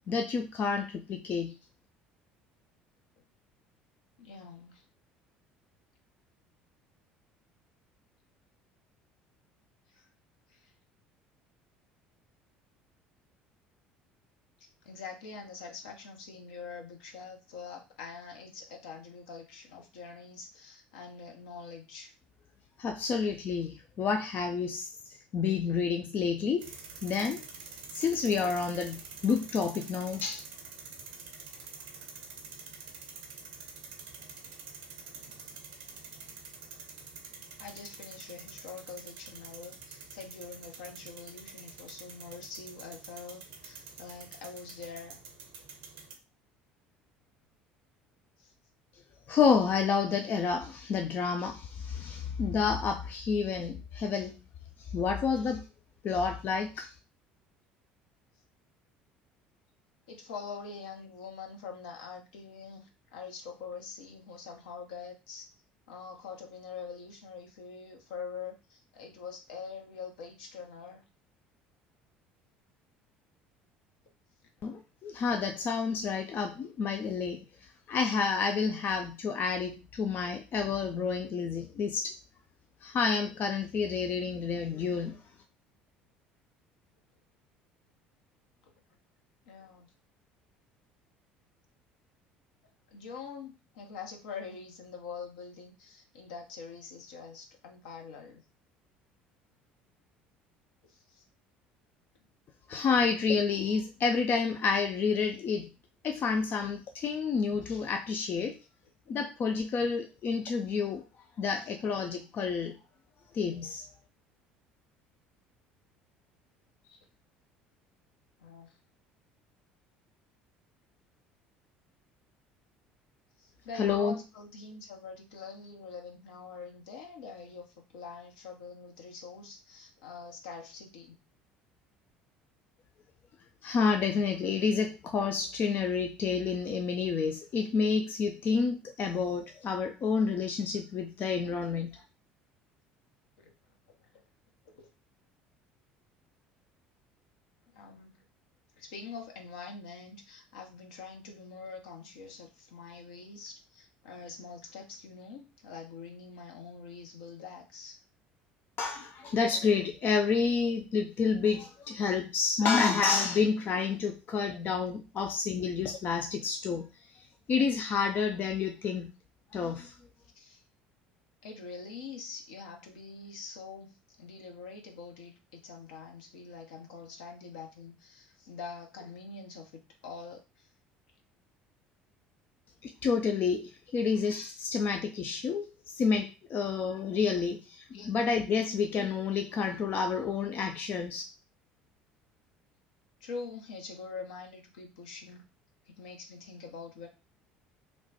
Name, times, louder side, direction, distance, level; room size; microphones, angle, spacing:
voice 1, 0.1-1.5 22.8-26.7 27.0-27.4 27.9-30.4 49.3-54.4 54.8-55.6 56.0-56.9 74.6-77.4 77.9-82.1 82.8-85.2 102.7-105.7 106.0-108.6 109.1-111.0 111.4-112.8 113.3-113.8 123.8-124.2 133.6-142.0 158.8-169.1 169.5-170.0 182.8-191.2, left 5 dB, 40° left, 0.4 m, -29 dB
voice 2, 4.2-4.8 9.9-10.1 10.5-10.7 14.6-22.1 31.5-31.9 35.1-35.6 37.6-45.2 48.4-48.5 60.1-65.5 65.9-71.0 89.5-89.9 92.9-98.4 100.8-101.2 116.8-117.1 118.4-118.8 123.4-127.6 127.9-131.2 143.4-143.5 144.1-144.2 144.7-144.9 147.7-148.2 148.8-158.0 170.3-170.6 171.4-180.7 187.3-187.4 187.9-188.1 193.2-195.5 195.9-197.1, left 5 dB, 65° left, 0.7 m, -45 dB
sound 1, 26.6-46.1, right 5 dB, 65° right, 0.7 m, -47 dB
3.0 x 2.1 x 2.8 m
figure-of-eight pair, 60°, 5 cm